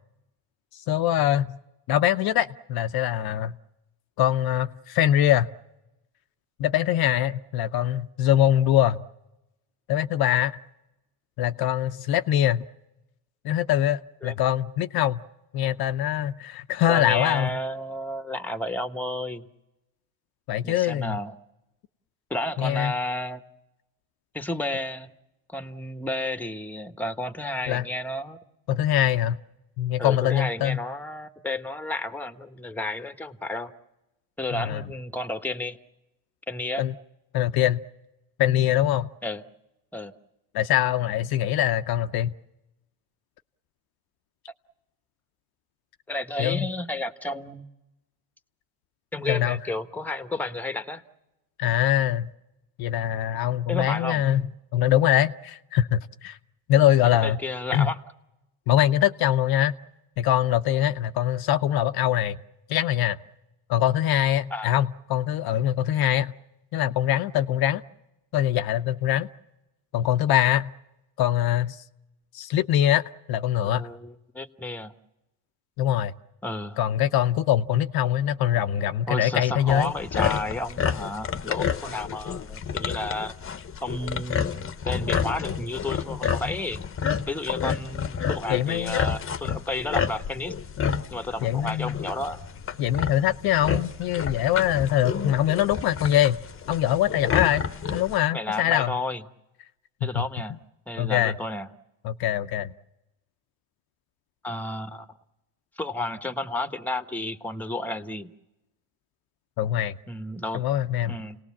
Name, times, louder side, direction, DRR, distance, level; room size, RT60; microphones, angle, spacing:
voice 1, 0.9-1.6 1.9-3.5 4.2-5.5 6.6-9.0 9.9-10.6 11.4-12.6 13.4-15.2 15.5-17.5 20.5-21.2 22.6-22.9 27.7-27.8 28.7-29.4 29.8-30.8 34.6-34.8 36.8-36.9 37.3-37.8 38.4-39.1 40.5-42.3 46.4-46.7 49.3-49.6 51.6-52.3 52.8-54.4 54.7-56.4 56.7-57.4 57.7-57.9 58.7-59.7 60.2-62.4 62.7-63.2 63.7-66.3 66.7-67.8 68.3-69.3 69.9-70.7 71.2-71.8 72.3-73.0 73.3-73.9 75.8-76.1 76.8-79.9 88.5-89.0 91.4-92.0 92.8-96.4 96.7-97.6 97.9-98.9 100.0-100.2 101.0-101.3 102.0-102.7 109.6-109.9 110.5-111.2, left 11 dB, 55° left, 9 dB, 0.8 m, -23 dB
voice 2, 16.9-19.5 20.6-21.3 22.3-23.4 24.3-25.1 25.5-28.4 30.0-33.7 34.4-35.8 36.5-36.8 39.2-39.4 39.9-40.1 46.1-47.7 49.1-51.0 53.7-54.2 57.2-58.0 64.5-64.8 73.6-74.9 76.4-76.8 79.1-83.3 83.8-86.8 87.2-90.5 91.1-92.4 98.3-99.2 100.0-100.6 100.9-101.7 104.4-105.1 105.8-108.3 110.1-110.6 111.1-111.4, left 2 dB, 5° left, 9 dB, 1.2 m, -32 dB
sound 1, 79.7-98.2, left 7 dB, 30° left, 1.0 m, -30 dB
30.0 x 19.0 x 7.2 m, 0.97 s
supercardioid pair, 105°, 44 cm